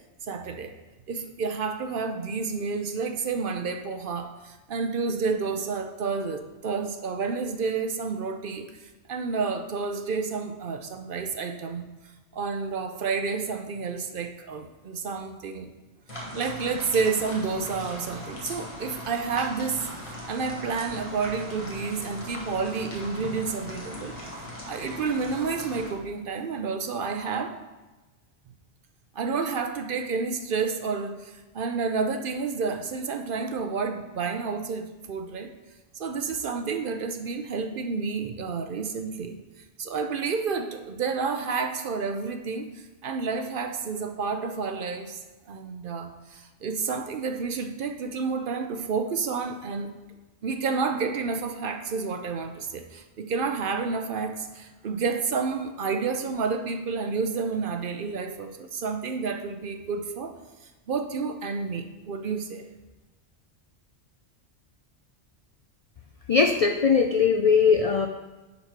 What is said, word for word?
Saturday. If you have to have these meals, like say Monday poha, and Tuesday dosa, Thursday, Thursday uh, Wednesday some roti, and uh, Thursday some uh, some rice item, on uh, Friday something else like uh, something like let's say some dosa or something. So if I have this and I plan according to these and keep all the ingredients available, I- it will minimize my cooking time, and also I have I don't have to take any stress or. And another thing is that since I'm trying to avoid buying outside food, right? So this is something that has been helping me uh, recently. So I believe that there are hacks for everything, and life hacks is a part of our lives, and uh, it's something that we should take little more time to focus on. And we cannot get enough of hacks is what I want to say. We cannot have enough hacks to get some ideas from other people and use them in our daily life also. Something that will be good for both you and me. What do you say? Yes, definitely. We uh,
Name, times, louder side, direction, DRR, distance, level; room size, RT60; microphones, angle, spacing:
voice 1, 0.2-0.7 1.1-8.7 9.1-11.8 12.3-15.7 16.3-24.1 24.7-27.6 29.2-35.5 36.0-39.4 39.8-45.2 45.5-49.9 50.4-60.3 60.9-62.6, right 5 dB, 55° right, 7 dB, 0.7 m, -30 dB
sound 1, 16.1-25.9, equal, 30° left, 1.5 m, -39 dB
voice 2, 66.3-68.1, left 5 dB, 70° left, 5 dB, 0.3 m, -20 dB
10.5 x 4.2 x 4.5 m, 1.2 s
omnidirectional pair, 1.2 m